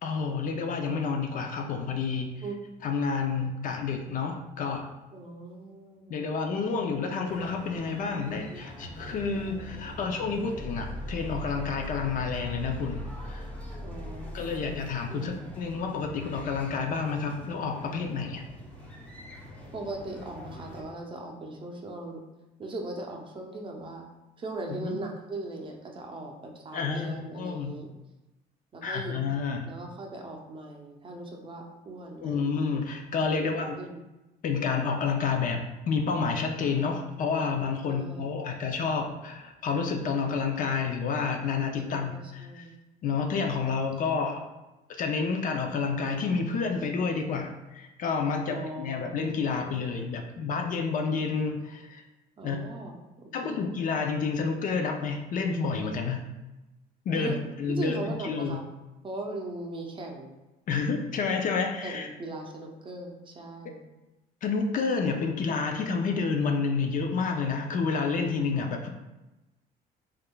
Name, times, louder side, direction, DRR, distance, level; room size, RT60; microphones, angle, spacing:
voice 1, 0.0-2.3 2.8-4.8 6.1-13.5 14.3-18.4 24.7-25.0 26.7-27.7 28.8-29.7 32.2-33.8 34.4-42.7 43.0-44.4 44.9-52.0 52.4-52.6 53.3-56.2 57.1-58.6 60.7-62.1 64.4-68.9, left 5 dB, 50° left, 3 dB, 0.5 m, -29 dB
voice 2, 5.1-6.2 13.8-14.7 15.1-15.4 19.7-22.2 22.6-24.0 24.4-27.9 28.7-29.1 29.6-32.9 33.3-34.0 37.8-38.3 41.9-42.7 44.1-44.3 48.5-49.2 52.4-53.0 53.4-53.7 57.1-57.4 57.7-58.6 59.0-60.4 61.8-63.8, right 2 dB, 30° right, 1 dB, 0.6 m, -39 dB
sound 1, 7.3-20.8, left 1 dB, 10° left, 0.7 m, -46 dB
sound 2, 8.8-15.9, equal, 70° left, 1.1 m, -40 dB
3.5 x 3.3 x 2.2 m, 1.0 s
cardioid pair, 110°, 17 cm